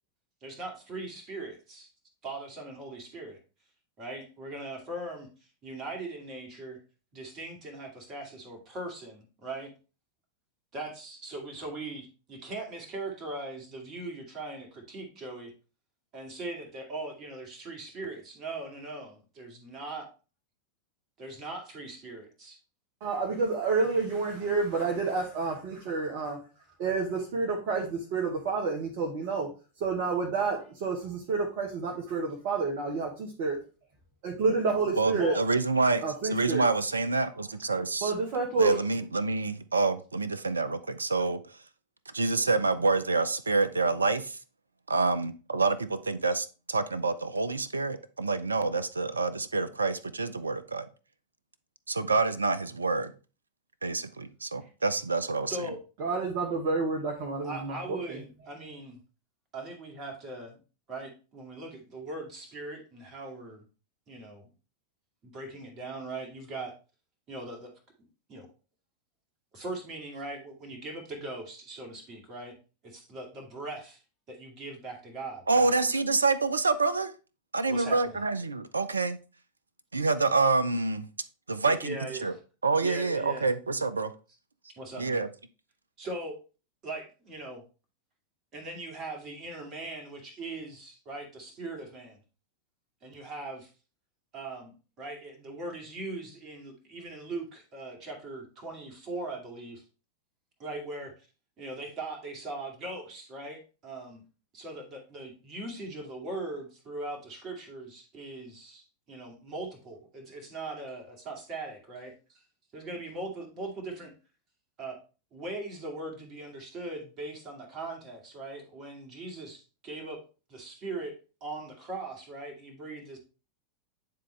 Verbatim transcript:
There's not three spirits, Father, Son, and Holy Spirit, right? We're going to affirm united in nature, distinct in hypostasis or person, right? That's so we, so we, you can't mischaracterize the view you're trying to critique, Joey, and say that there, oh, you know, there's three spirits. No, no, no. There's not, there's not three spirits. Uh, because earlier you weren't here, but I did ask uh, Preacher, um, is the Spirit of Christ the Spirit of the Father? And he told me no. So now with that, so since the Spirit of Christ is not the Spirit of the Father, now you have two spirits, including the Holy well, Spirit. The reason why uh, the reason why I was saying that was because well, disciples, let, let me let me oh let me defend that real quick. So Jesus said, "My words, they are spirit, they are life." Um, a lot of people think that's talking about the Holy Spirit. I'm like, no, that's the uh, the Spirit of Christ, which is the Word of God. So God is not His Word, basically. So that's that's what I was so, saying. God is not the very word that comes out of His mouth. I would. I mean, I think we have to, right? When we look at the word Spirit and how we're, you know, breaking it down, right? You've got, you know, the, the you know, the first meaning, right? When you give up the ghost, so to speak, right? It's the the breath that you give back to God. Oh, that's your disciple. What's up, brother? I didn't even recognize you. Okay, you had the um the Viking yeah, picture. Yeah. Oh yeah, yeah, yeah, yeah. Okay, what's up, bro? What's up? Yeah. Man? So, like, you know, and then you have the inner man, which is right the spirit of man, and you have. Um, right, it, the word is used in even in Luke uh, chapter twenty-four, I believe, right, where you know they thought they saw a ghost, right? Um, so the, the the usage of the word throughout the scriptures is you know multiple. It's it's not a it's not static, right? There's going to be multiple multiple different uh, ways the word could be understood based on the context, right? When Jesus gave up the Spirit on the cross, right, He breathed His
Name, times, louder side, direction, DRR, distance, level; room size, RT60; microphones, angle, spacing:
voice 1, 0.4-1.9 2.2-3.4 4.0-5.3 5.6-6.8 7.1-9.7 10.7-15.5 16.1-20.1 21.2-22.6 35.1-35.4 54.6-54.7 55.5-55.8 57.4-59.0 59.5-60.6 60.9-63.6 64.1-64.5 65.2-66.7 67.3-67.7 68.3-68.5 69.5-72.6 72.8-74.0 74.3-75.8 77.7-78.2 81.6-82.4 82.8-83.5 84.8-85.2 86.0-86.4 86.8-87.6 88.5-92.2 93.0-93.7 94.3-94.7 95.0-99.8 100.6-101.1 101.6-104.2 104.5-112.1 112.7-114.1 114.8-115.0 115.3-120.2 120.5-121.1 121.4-123.2, right 2 dB, 30° right, 2 dB, 2.1 m, -40 dB
voice 2, 23.0-26.4 26.8-29.5 29.8-33.6 34.2-35.3 36.0-36.7 38.0-38.8 56.0-58.2, right 4 dB, 45° right, 0 dB, 1.2 m, -29 dB
voice 3, 35.0-36.0 36.3-38.1 38.6-41.4 42.1-44.4 44.9-50.9 51.9-53.1 53.8-55.7 75.5-77.1 77.5-79.2 79.9-81.0 81.5-81.9 82.2-82.3 82.6-84.1 85.0-85.3, right 3 dB, 75° right, 15 dB, 0.4 m, -27 dB
9.3 x 3.8 x 3.3 m, 0.34 s
figure-of-eight pair, 90°, 0 cm